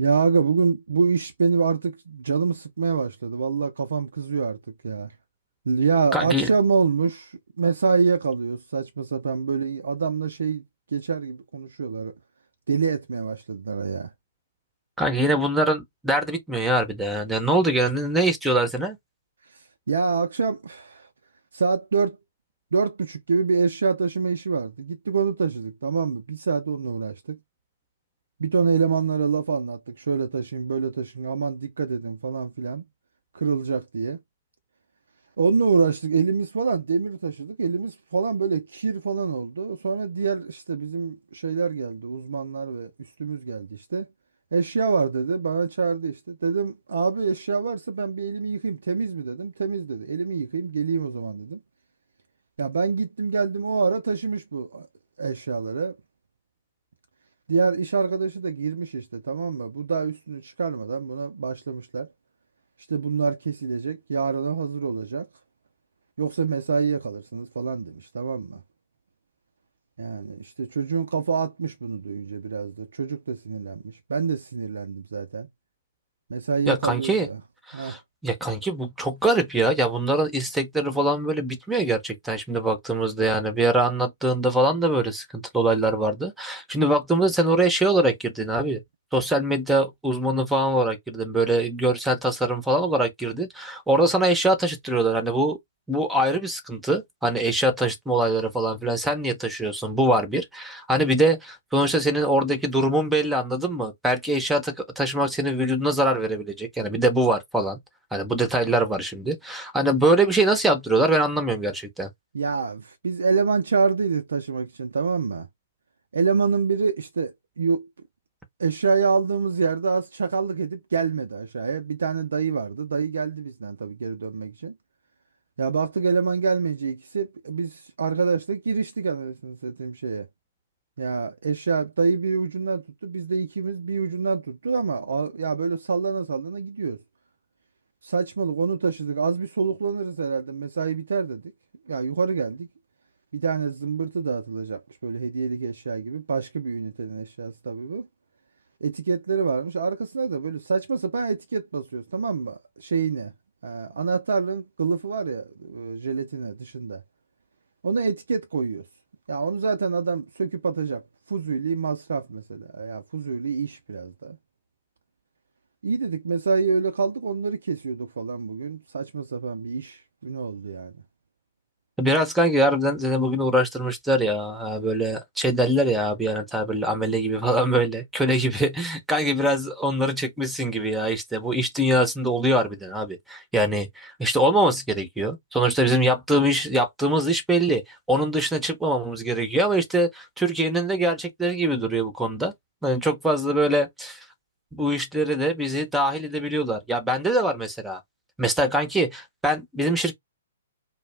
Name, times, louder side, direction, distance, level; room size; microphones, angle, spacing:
voice 1, 0.0-4.6 4.8-5.1 5.7-10.6 10.9-12.1 12.7-14.1 19.5-21.1 21.5-22.2 22.7-27.4 28.4-32.8 33.3-34.2 35.4-42.9 43.2-44.1 44.5-51.6 52.6-54.9 55.2-55.9 57.5-62.1 62.9-65.3 66.2-68.6 70.0-75.5 76.3-77.4 77.7-78.0 112.3-115.5 116.1-117.9 118.6-124.7 125.6-130.3 131.0-137.0 138.0-141.4 141.9-142.7 143.3-148.1 148.8-153.3 153.6-157.0 157.8-158.8 159.3-161.0 161.3-164.4 165.8-170.9, right 5 dB, 75° right, 0.4 m, -26 dB
voice 2, 6.1-6.5 15.0-19.0 76.7-77.3 77.7-88.8 89.1-95.6 95.9-107.8 108.1-112.1 172.0-187.8 188.1-192.5 192.8-194.2 194.7-198.0 198.4-200.1, right 1 dB, 5° right, 0.6 m, -23 dB
2.3 x 2.0 x 3.2 m
hypercardioid pair, 130°, 0 cm